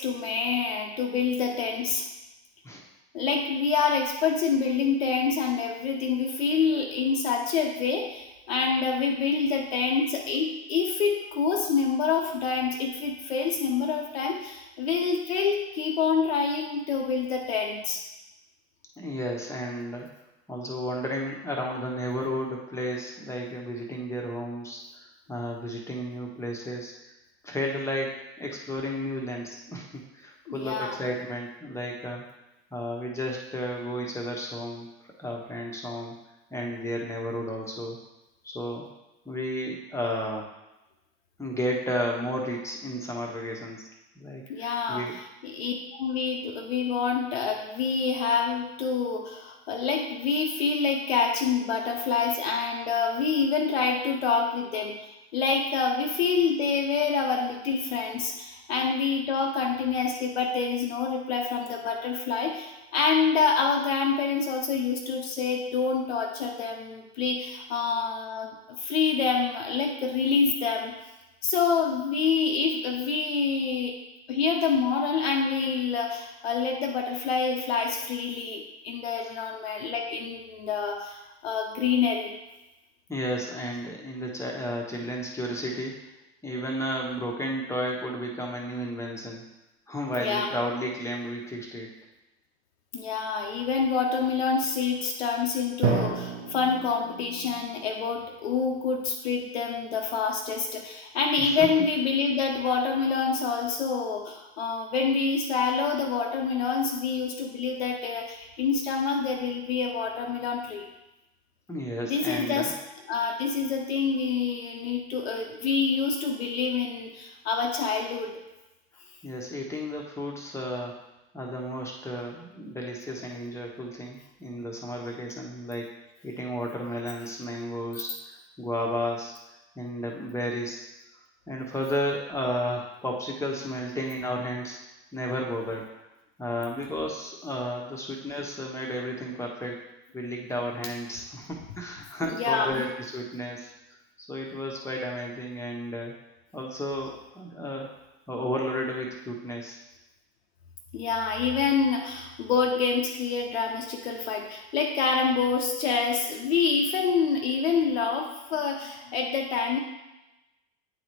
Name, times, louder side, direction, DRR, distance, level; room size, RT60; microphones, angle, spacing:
voice 1, 0.0-2.0 3.1-18.0 30.5-31.0 44.5-55.0 55.3-70.9 71.4-73.9 74.3-82.3 90.1-90.6 92.9-110.9 112.0-112.7 113.0-118.3 127.9-128.0 133.6-134.0 142.2-142.9 150.9-159.8, left 5 dB, 70° left, 2 dB, 0.8 m, -27 dB
voice 2, 19.0-20.1 20.5-24.8 25.3-27.1 27.4-32.2 32.7-34.9 35.2-36.1 36.5-38.0 38.4-38.9 39.2-40.5 41.4-43.9 44.1-45.2 79.2-79.3 83.1-86.0 86.4-89.4 89.9-91.9 101.4-101.8 111.7-112.8 119.2-121.0 121.3-125.9 126.2-128.1 128.6-129.3 129.8-130.9 131.5-134.8 135.1-135.9 136.4-139.8 140.1-143.7 144.2-146.1 146.5-147.9 148.3-149.8, equal, 10° left, 0 dB, 1.1 m, -33 dB
Drum, 95.8-97.7, right 6 dB, 80° right, 1.3 m, -30 dB
9.2 x 3.9 x 3.1 m, 0.98 s
figure-of-eight pair, 75°, 32 cm